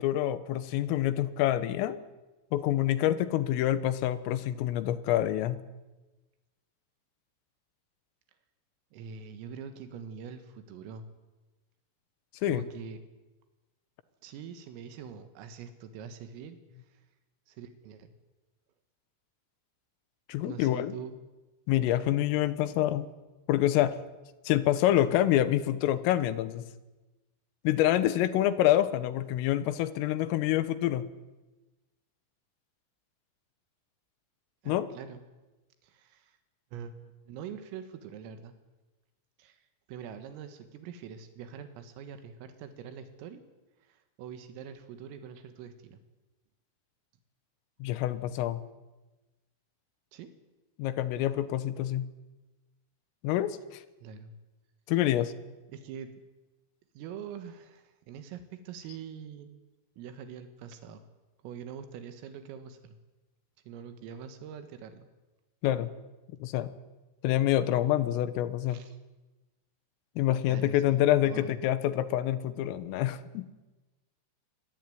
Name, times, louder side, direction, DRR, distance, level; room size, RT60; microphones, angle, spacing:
voice 1, 0.0-2.0 2.5-5.6 12.4-12.7 20.3-21.0 21.7-23.1 23.5-24.0 24.5-26.7 27.7-31.1 34.7-34.9 47.8-48.6 50.8-52.1 53.2-53.8 54.9-55.3 65.6-65.9 66.4-66.7 67.2-68.8 70.2-73.5, left 13 dB, 85° left, 14 dB, 3.8 m, -27 dB
voice 2, 8.9-11.1 12.5-13.0 14.2-17.0 17.5-18.1 20.5-21.2 34.6-35.2 35.8-36.4 36.7-38.6 39.4-43.5 43.8-46.0 50.1-50.3 54.0-54.4 55.7-56.1 57.0-59.6 60.0-61.0 61.4-63.0 63.7-65.1 68.7-69.0 70.5-71.6, right 7 dB, 85° right, 9 dB, 4.3 m, -44 dB
25.5 x 18.5 x 9.4 m, 1.1 s
omnidirectional pair, 5.8 m